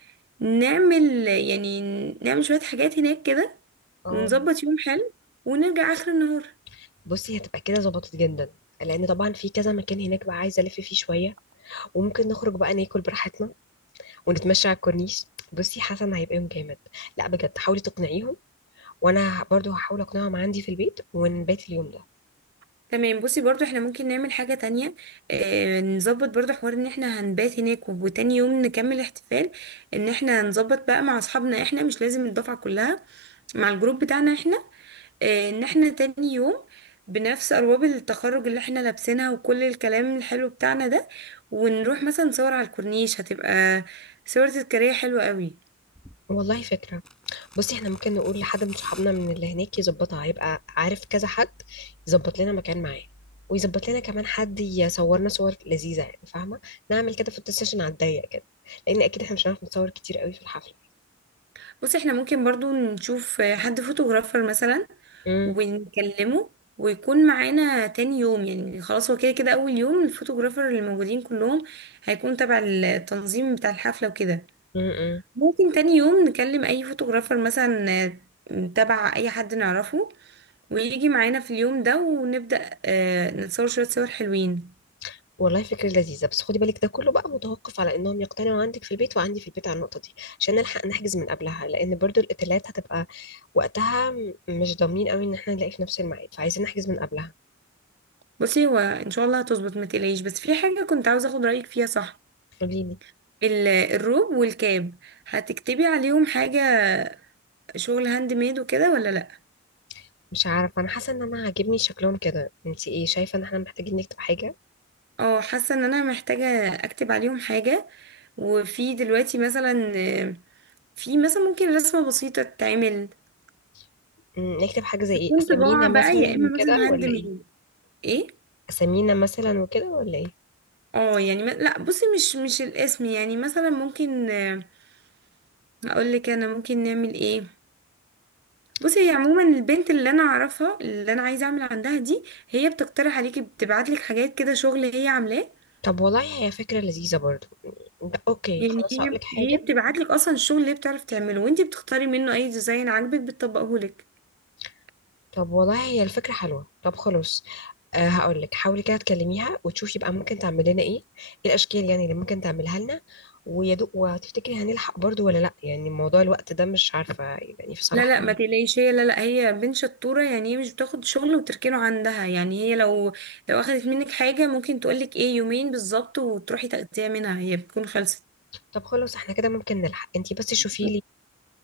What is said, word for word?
نعمل يعني نعمل شوية حاجات هناك كده، اه ونظبط يوم حلو، ونرجع آخر النهار. بصي هتبقى كده ظبطت جدا، لان طبعا في كذا مكان هناك بقى عايزه الف فيه شويه، وممكن نخرج بقى ناكل براحتنا ونتمشى على الكورنيش. بصي حاسه ان هيبقى يوم جامد. لا بجد حاولي تقنعيهم، وانا برضو هحاول اقنعهم عندي في البيت ونبات اليوم ده. تمام. بصي برضو احنا ممكن نعمل حاجة تانية، اه نظبط برضو حوار ان احنا هنبات هناك وتاني يوم نكمل احتفال. ان احنا نظبط بقى مع اصحابنا، احنا مش لازم الدفعة كلها، مع الجروب بتاعنا احنا، اه ان احنا تاني يوم بنفس ارواب التخرج اللي احنا لابسينها وكل الكلام الحلو بتاعنا ده، ونروح مثلا نصور على الكورنيش. هتبقى صور تذكارية حلوة قوي. والله فكره. بصي احنا ممكن نقول لحد من صحابنا من اللي هناك يظبطها، هيبقى عارف كذا حد يظبط لنا مكان معاه، ويظبط لنا كمان حد يصورنا صور لذيذه، يعني فاهمه؟ نعمل كده فوتو سيشن على الضيق كده، لان اكيد احنا مش هنعرف نتصور كتير قوي في الحفله. بصي احنا ممكن برضو نشوف حد فوتوغرافر مثلا امم ونكلمه، ويكون معانا تاني يوم. يعني خلاص هو كده كده اول يوم الفوتوغرافر اللي موجودين كلهم هيكون تبع التنظيم بتاع الحفلة وكده. امم ممكن تاني يوم نكلم اي فوتوغرافر مثلا تبع اي حد نعرفه، ويجي معانا في اليوم ده، ونبدأ آه، نتصور شوية صور حلوين. والله فكرة لذيذة، بس خدي بالك ده كله بقى متوقف على انهم يقتنعوا عندك في البيت وعندي في البيت على النقطة دي، عشان نلحق نحجز من قبلها، لان برضو الاوتيلات هتبقى وقتها م- مش ضامنين قوي ان احنا نلاقي في نفس الميعاد، فعايزين نحجز من قبلها. بصي هو ان شاء الله هتظبط ما تقلقيش، بس في حاجة كنت عاوزة اخد رأيك فيها. صح؟ قوليلي. ال- الروب والكاب هتكتبي عليهم حاجة شغل هاند ميد وكده ولا لا؟ مش عارفة، انا حاسة ان انا عاجبني شكلهم كده، انتي ايه شايفة ان احنا محتاجين نكتب حاجة؟ اه حاسه ان انا محتاجه اكتب عليهم حاجه. وفي دلوقتي مثلا آه، في مثلا ممكن رسمه بسيطه تتعمل، م، نكتب حاجة زي ايه، تكون اسامينا طباعه بقى يا مثلا اما مثلا وكده هاند ولا ايه؟ ميد. ايه؟ اسامينا مثلا وكده ولا ايه؟ اه يعني ما- لا بصي مش مش الاسم. يعني مثلا ممكن آه، اقول لك انا ممكن نعمل ايه. بصي هي عموما البنت اللي انا اعرفها اللي انا عايزه اعمل عندها دي، هي بتقترح عليكي، بتبعت لك حاجات كده شغل هي عاملاه. طب والله هي فكرة لذيذة برضو. ده اوكي يعني خلاص، هي هقولك هي حاجة. بتبعت لك اصلا الشغل اللي هي بتعرف تعمله، وانتي بتختاري منه اي ديزاين عاجبك بتطبقه لك. طب والله هي الفكرة حلوة، طب خلاص. أه هقول لك حاولي كده تكلميها وتشوفي بقى ممكن تعمل لنا ايه، ايه الاشكال يعني اللي ممكن تعملها لنا، ويدوق. وتفتكري هنلحق برضو ولا لا؟ يعني موضوع الوقت ده مش عارفة يعني في لا لا ما صالحنا. تقلقيش، هي لا لا هي بنت شطورة. يعني هي مش بتاخد شغل وتركنه عندها. يعني هي لو لو اخدت منك حاجة ممكن تقولك ايه يومين بالظبط وتروحي تاخديها منها، هي بتكون خلصت. طب خلاص احنا كده ممكن نلحق، انتي بس شوفي لي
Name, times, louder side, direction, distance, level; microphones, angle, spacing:
voice 1, 0.4-3.6 4.1-5.1 5.5-6.5 22.9-33.3 33.5-36.6 37.1-45.5 61.6-64.9 65.5-66.5 66.8-74.4 75.4-78.2 78.5-80.1 80.7-84.7 98.4-102.1 103.4-105.0 105.3-107.2 107.7-109.3 115.2-118.1 118.4-120.4 121.0-123.1 125.3-127.4 128.0-128.3 130.9-134.6 135.8-137.5 138.8-145.5 148.6-153.9 167.9-178.2 180.8-180.9, right 4 dB, 55° right, 0.7 m, -23 dB
voice 2, 4.0-4.4 7.0-8.5 8.8-11.3 11.6-13.5 14.0-15.2 15.5-18.4 18.8-22.0 46.3-47.0 47.3-53.1 53.5-58.4 58.7-60.7 65.3-65.5 74.7-75.2 85.0-97.3 102.6-103.0 109.9-110.0 110.3-114.5 124.4-127.3 128.7-130.3 145.8-147.8 148.0-149.6 154.6-154.7 155.3-168.3 178.7-181.0, left 2 dB, 65° left, 4.2 m, -25 dB
bag of chips, 45.9-46.2 47.0-49.9 50.3-50.6 50.9-51.0, left 1 dB, 5° left, 5.7 m, -47 dB
head